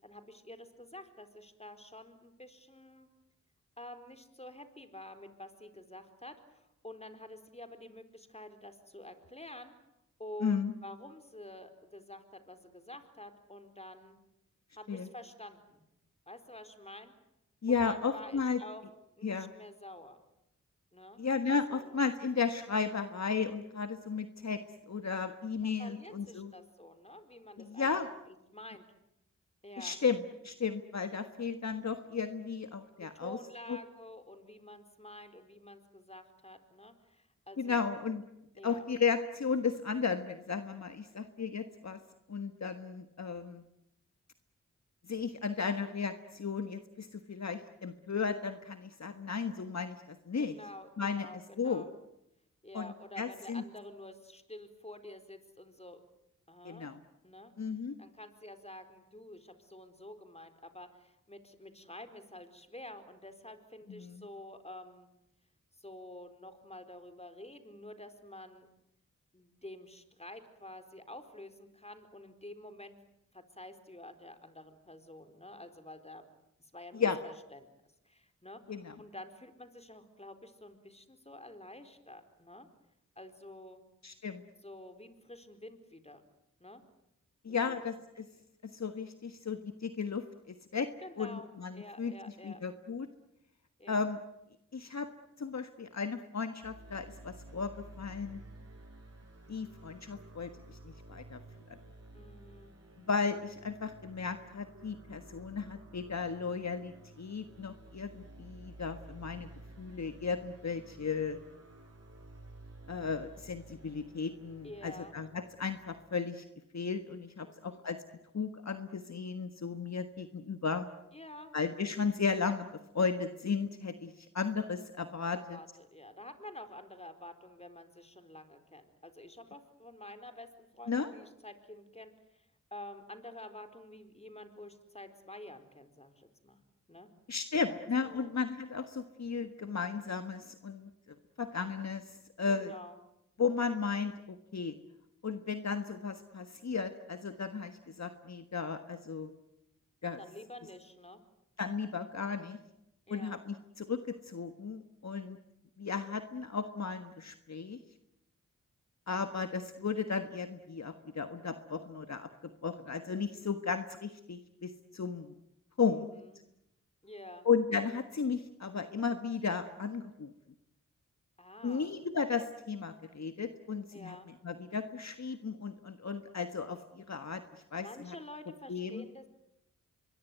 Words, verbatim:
Dann habe ich ihr das gesagt, dass ich da schon ein bisschen ähm, nicht so happy war mit was sie gesagt hat. Und dann hatte sie aber die Möglichkeit, das zu erklären und Mhm. warum sie gesagt hat, was sie gesagt hat. Und dann habe ich es Verstehe. verstanden. Weißt du, was ich meine? Und Ja, dann war ich oftmals auch nicht ja. mehr sauer. Ne? Ja, ne, Also, oftmals in der Schreiberei und grade so mit Text oder da E-Mails verliert und sich so. das so, ne, wie man das Ja. eigentlich meint. Ja. Stimmt, stimmt, weil da fehlt dann doch irgendwie auch Die der Ausdruck. Tonlage und wie man's meint und wie man's gesagt hat, ne? Also, Genau, und auch ja. die Reaktion des anderen, wenn sagen wir mal, ich sage dir jetzt was und dann, ähm, sehe ich an deiner Reaktion, jetzt bist du vielleicht empört, dann kann ich sagen: „Nein, so meine ich das nicht. Ich Genau, meine genau, es genau. so.“ Und Ja, oder wenn das der sind andere nur still vor dir sitzt und so, aha, Genau. ne? Dann Mhm. kannst du ja sagen: „Du, ich habe so und so gemeint.“ Aber mit mit Schreiben ist halt schwer und deshalb finde ich Mhm. so ähm, so noch mal darüber reden, nur dass man dem Streit quasi auflösen kann und in dem Moment verzeihst du ja der anderen Person, ne? Also, weil da es war ja 'n Ja. Missverständnis, ne? Genau. Und dann fühlt man sich auch, glaube ich, so 'n bisschen so erleichtert, ne? Also, Stimmt. so wie 'n frischen Wind wieder, ne? Ja, So. das ist ist so richtig so die dicke Luft ist weg Genau, und man ja, fühlt ja, sich ja. wieder gut. Ja. Ähm, i ich habe zum Beispiel eine Freundschaft, da ist was vorgefallen. Die Freundschaft wollte ich nicht weiterführen. Mhm. Weil ich einfach gemerkt habe, die Person hat weder Loyalität noch irgendwie da für meine Gefühle irgendwelche äh, Sensibilitäten. Also, Ja. da hat's einfach völlig gefehlt und ich habe es auch als Betrug angesehen, so mir gegenüber. Ja. Weil wir schon sehr lange befreundet sind, hätte ich anderes erwartet. Erwartet, ja. Da hat man auch andere Erwartungen, wenn man sich schon lange kennt. Also, ich habe auch von meiner besten Freundin, die Ne? ich seit Kind kenne, ähm, andere Erwartungen wie jemand, wo ich seit zwei Jahren kenne, sage ich jetzt mal, ne? Stimmt, ne? Und Also man hat auch so viel Gemeinsames und, äh, Vergangenes, äh, Genau. wo man meint, okay. Und wenn dann so was passiert, also, dann habe ich gesagt: „Ne, da also, Dann das lieber ist nicht, ne? dann lieber gar nicht“ und habe Ja. mich zurückgezogen. Und wir hatten auch mal 'n Gespräch aber das wurde dann irgendwie auch wieder unterbrochen oder abgebrochen, also, nicht so ganz richtig bis zum Punkt. Mhm. Ja. Und dann hat sie mich aber immer wieder angerufen. Nie Ah. über das Thema geredet und sie hat mir Ja. immer wieder geschrieben und, und, und, also, auf ihre Art. Ich weiß, sie Manche hat 'n Leute verstehen Problem. das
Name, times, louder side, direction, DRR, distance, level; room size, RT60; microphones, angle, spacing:
voice 1, 0.0-3.1 3.8-9.7 10.2-14.2 14.8-15.9 16.3-17.1 17.7-18.9 19.2-20.2 20.9-21.2 21.5-22.0 25.6-28.9 29.6-30.0 33.0-37.8 38.6-38.8 50.4-51.9 52.6-56.0 56.5-57.5 58.0-65.1 65.7-68.7 69.3-73.0 73.3-76.3 76.6-77.7 78.0-82.7 83.2-83.8 84.6-86.2 86.6-86.8 87.5-87.9 91.0-91.5 91.7-92.6 93.8-94.1 102.1-102.7 114.6-115.2 117.4-117.8 121.1-121.5 125.3-136.6 136.9-137.1 137.7-138.3 142.5-143.0 150.2-151.2 153.1-153.4 165.9-166.4 167.0-167.5 171.4-171.9 173.9-174.3 177.8-179.3, left 1 dB, 20° left, 9 dB, 4.5 m, -49 dB
voice 2, 10.4-10.7 14.9-15.1 17.6-18.6 19.2-19.5 21.2-24.6 24.9-26.5 27.6-28.1 29.8-33.4 33.7-33.8 37.6-38.2 38.6-42.0 42.3-43.6 45.1-50.6 51.0-51.8 52.7-53.6 56.6-57.0 57.6-57.9 63.9-64.2 76.9-77.2 78.7-78.9 84.0-84.4 87.4-88.3 88.6-90.9 91.2-92.1 92.4-93.1 93.9-94.2 94.7-95.1 95.4-98.4 99.5-101.4 103.1-109.5 109.8-111.4 112.9-116.4 116.7-118.0 118.3-120.9 121.5-122.7 122.9-125.6 130.9-131.1 137.3-140.9 141.4-142.7 143.4-144.8 145.2-149.3 150.0-150.2 151.6-152.6 153.1-155.4 155.8-157.8 159.1-165.3 165.8-166.1 167.4-170.3 171.6-174.2 174.4-178.1 178.7-179.0, left 5 dB, 55° left, 9 dB, 1.5 m, -35 dB
sound 1, 96.6-116.1, right 2 dB, 50° right, 7.8 m, -53 dB
25.0 x 22.0 x 9.4 m, 0.84 s
cardioid pair, 40°, 32 cm